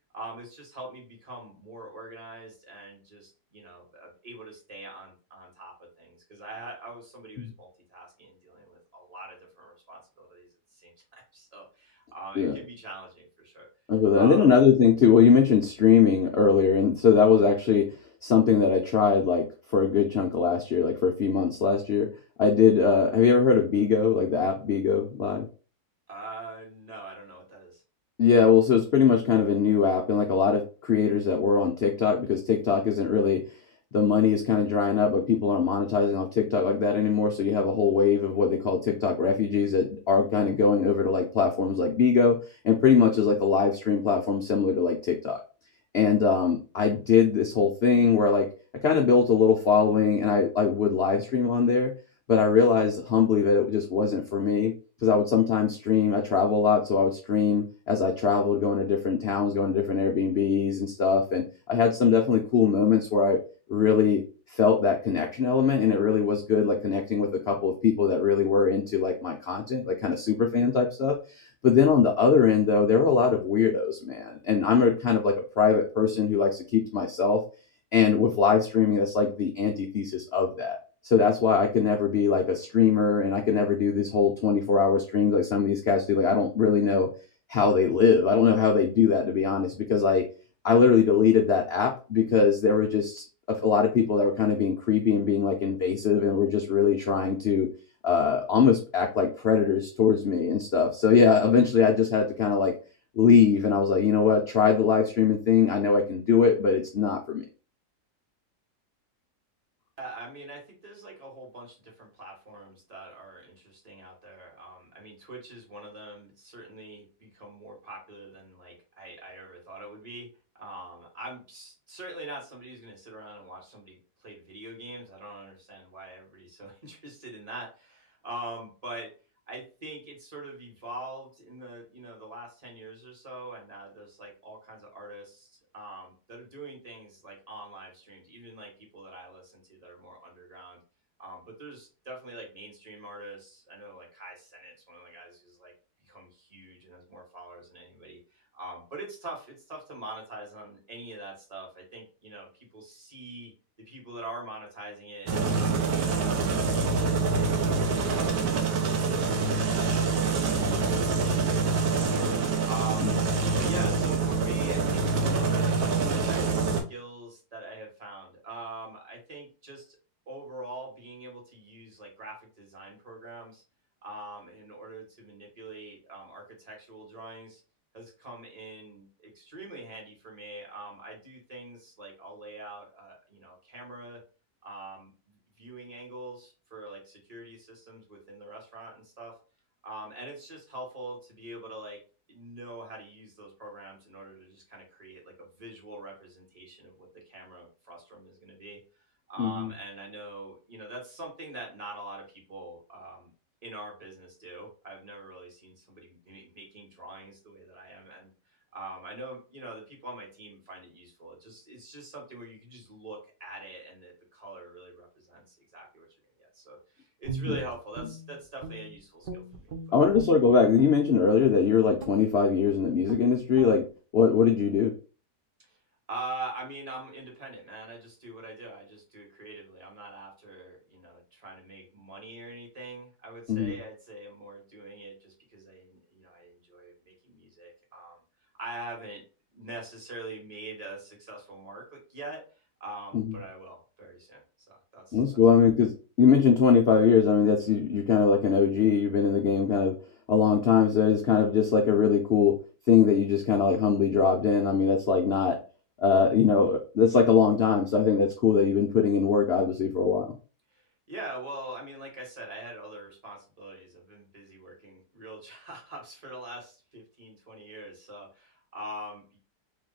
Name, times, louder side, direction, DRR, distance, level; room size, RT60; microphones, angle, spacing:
voice 1, 0.1-13.7 14.2-14.5 26.1-27.8 110.0-120.3 120.6-129.1 129.5-140.8 141.2-145.7 146.0-153.5 153.8-163.1 163.6-170.0 170.3-173.6 174.0-177.6 177.9-184.2 184.6-189.3 189.8-192.0 192.3-198.8 199.3-203.3 203.6-208.3 208.7-216.1 216.4-220.1 225.6-225.8 226.1-238.2 238.6-239.2 239.5-242.4 242.8-244.4 244.7-245.7 260.7-269.4, right 2 dB, 25° right, -1 dB, 1.4 m, -44 dB
voice 2, 13.9-17.9 18.2-19.5 19.7-22.1 22.4-25.5 28.2-33.4 33.9-42.4 42.6-45.4 45.9-48.5 48.8-51.9 52.3-54.7 55.0-63.4 63.7-64.2 64.5-77.4 77.9-80.8 81.0-87.1 87.5-90.2 90.6-97.7 98.0-102.7 103.2-107.4 163.0-163.1 199.4-199.7 219.9-223.8 224.1-224.9 233.5-233.7 243.1-243.3 245.1-245.9 246.2-250.0 250.3-252.6 252.9-255.6 256.0-260.4, left 6 dB, 80° left, 2 dB, 0.5 m, -22 dB
sound 1, 155.3-166.8, right 4 dB, 90° right, 1.5 m, -26 dB
Guitar, 217.2-219.0 219.2-221.0 221.4-221.6 222.0-222.3 222.6-222.8 223.0-223.3 223.5-223.7, right 3 dB, 50° right, 0.7 m, -38 dB
3.5 x 3.0 x 3.9 m, 0.35 s
omnidirectional pair, 1.8 m